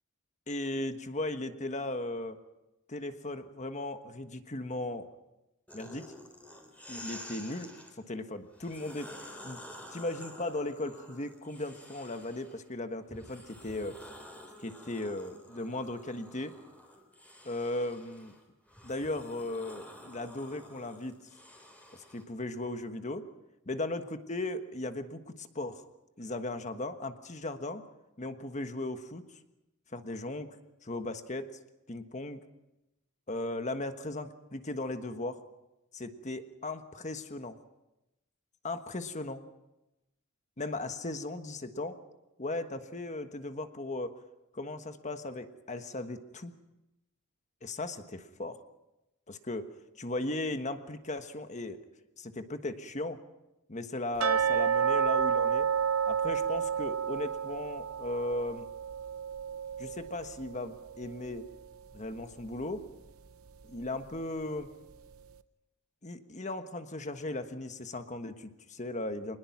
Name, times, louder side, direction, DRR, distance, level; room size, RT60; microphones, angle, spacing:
voice 1, 0.5-2.4 2.9-5.1 5.7-6.0 6.9-7.7 8.1-9.6 9.9-14.0 14.6-16.5 17.4-18.3 18.8-21.1 21.9-23.2 23.7-25.8 26.2-27.8 28.2-29.2 29.9-30.6 30.8-31.5 31.9-32.4 33.3-35.4 35.9-37.6 38.6-39.4 40.6-42.0 42.4-44.1 44.5-46.5 47.6-48.6 49.3-49.7 50.0-51.8 52.2-53.2 53.7-55.7 56.1-58.7 59.8-61.5 61.9-62.8 63.6-64.7 66.0-69.4, left 2 dB, 35° left, 8 dB, 1.4 m, -37 dB
sound 1, 5.7-7.9 8.5-12.6 13.1-22.2, left 1 dB, 5° left, 3.6 m, -50 dB
sound 2, 54.2-61.1 61.3-61.4 61.9-62.0 62.6-62.7, right 7 dB, 75° right, 0.8 m, -30 dB
25.5 x 20.0 x 6.0 m, 0.95 s
head